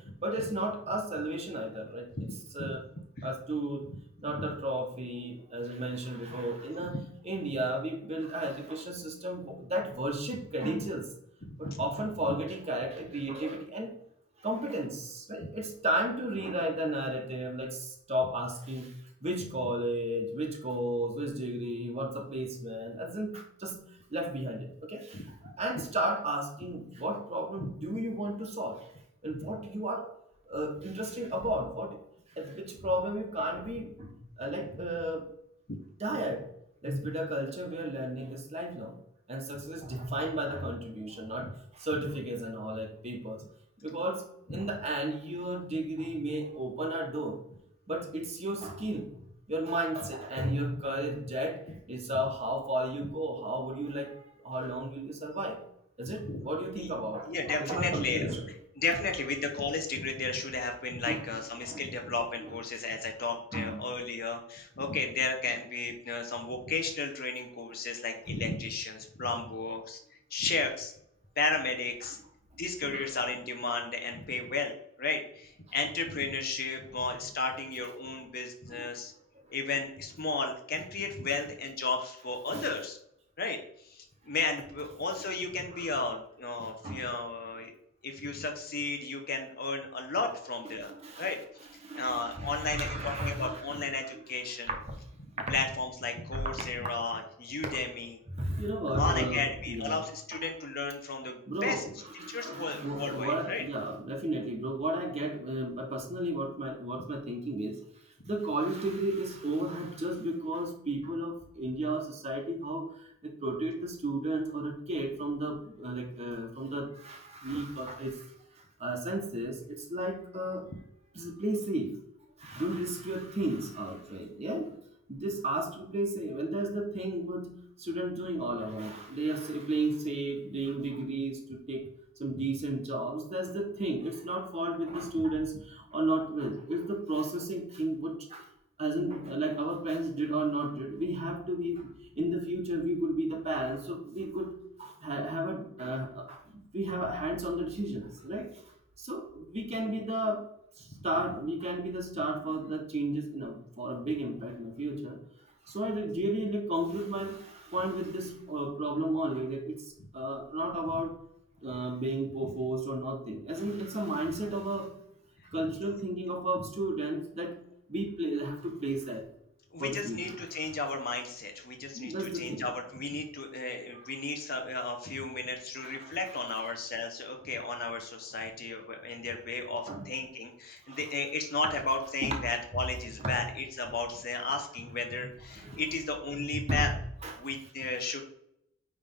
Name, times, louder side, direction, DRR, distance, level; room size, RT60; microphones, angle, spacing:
voice 1, 0.2-2.1 2.5-2.8 3.2-3.8 4.2-11.1 11.6-13.9 14.4-23.8 24.1-28.9 29.2-30.1 30.5-32.0 32.4-35.3 36.0-36.4 36.8-39.0 39.3-43.4 43.8-47.4 47.9-49.1 49.5-51.6 51.9-55.6 56.0-58.5 61.1-61.2 61.6-61.8 63.5-63.8 72.8-73.1 78.7-78.9 82.5-82.7 85.7-85.9 86.8-87.0 90.9-91.3 91.8-93.6 94.9-95.0 95.4-95.5 97.6-97.8 98.4-100.0 101.5-107.8 108.3-118.3 118.8-120.7 121.1-122.0 122.4-124.8 125.1-131.9 132.2-138.5 138.8-141.9 142.1-144.5 144.8-148.5 149.0-150.4 150.8-155.2 155.6-159.8 160.1-161.2 161.6-164.9 165.5-167.6 167.9-169.2 169.8-170.7 171.9-172.7 173.9-174.1 175.8-176.2 179.9-180.1 180.9-181.0 182.2-182.3 185.5-185.8 186.4-186.9 187.2-187.5, right 1 dB, 30° right, 3 dB, 1.3 m, -34 dB
voice 2, 11.5-11.8 15.4-15.5 25.1-25.2 27.6-27.7 29.4-29.5 35.7-35.8 41.4-41.5 44.5-44.6 51.7-51.8 56.2-56.4 56.8-56.9 57.3-58.4 58.8-70.0 70.3-70.9 71.4-72.2 72.6-79.1 79.5-83.0 83.4-83.6 83.8-87.7 88.0-90.9 91.2-91.4 91.9-94.7 95.5-98.2 98.9-101.8 102.3-103.6 151.0-151.1 162.4-162.5 165.8-166.0 169.7-186.9 187.4-188.2, left 3 dB, 50° left, 5 dB, 1.0 m, -34 dB
9.6 x 3.4 x 3.7 m, 0.73 s
head